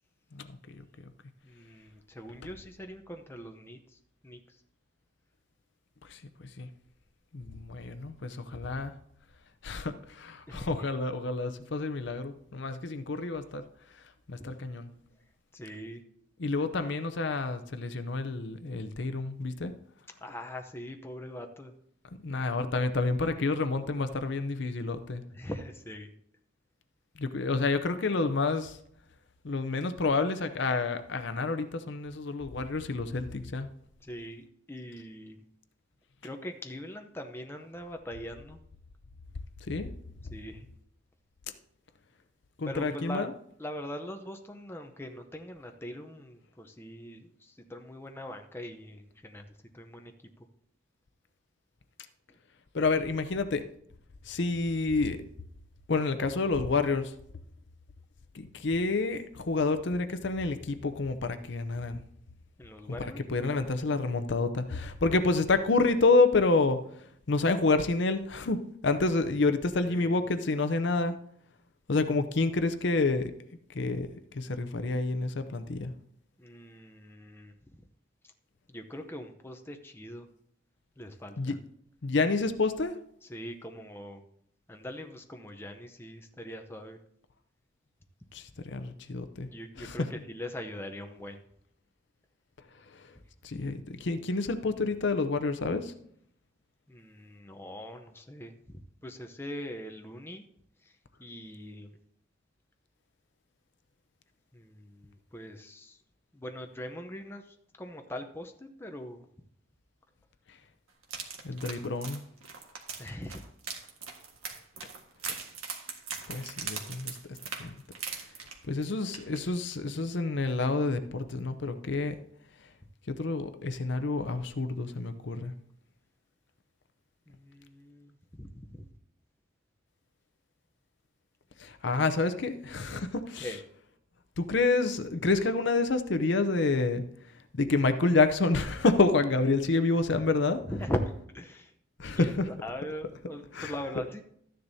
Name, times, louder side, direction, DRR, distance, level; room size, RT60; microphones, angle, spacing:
voice 1, 0.3-0.8 6.1-6.2 6.6-6.7 7.3-9.0 9.6-13.7 14.3-14.9 16.4-19.7 22.2-25.2 27.2-28.8 29.4-33.7 39.7-39.9 42.6-43.3 52.7-53.6 54.3-55.2 55.9-57.1 58.3-62.0 62.9-63.0 63.3-66.8 67.3-71.2 71.9-73.3 73.7-74.1 74.3-75.9 81.4-81.5 82.0-82.9 88.3-89.5 89.8-90.0 92.9-93.1 93.4-95.9 111.4-112.2 115.3-115.4 116.3-117.2 117.6-117.7 118.7-122.2 123.1-125.5 131.6-133.5 134.4-137.0 137.5-140.6 142.0-142.5 143.5-143.7, left 3 dB, 55° left, 9 dB, 0.6 m, -28 dB
voice 2, 1.4-4.6 10.5-10.9 15.5-16.0 20.2-21.7 25.3-26.1 34.0-35.4 36.2-38.6 40.3-40.7 42.6-43.3 43.6-50.5 52.3-52.4 62.6-63.2 69.8-70.2 76.4-77.8 78.7-80.3 81.0-81.6 83.2-84.2 84.7-87.0 89.5-91.4 96.9-100.5 100.8-101.9 104.5-106.0 106.3-109.3 113.0-113.4 116.8-117.4 127.3-128.8 133.4-133.6 140.6-141.0 141.3-141.7 142.0-144.2, left 1 dB, 10° left, 5 dB, 0.7 m, -41 dB
sound 1, 111.0-118.8 119.1-119.4 119.7-119.8, right 5 dB, 90° right, 1.6 m, -40 dB
13.0 x 10.0 x 2.7 m, 0.69 s
head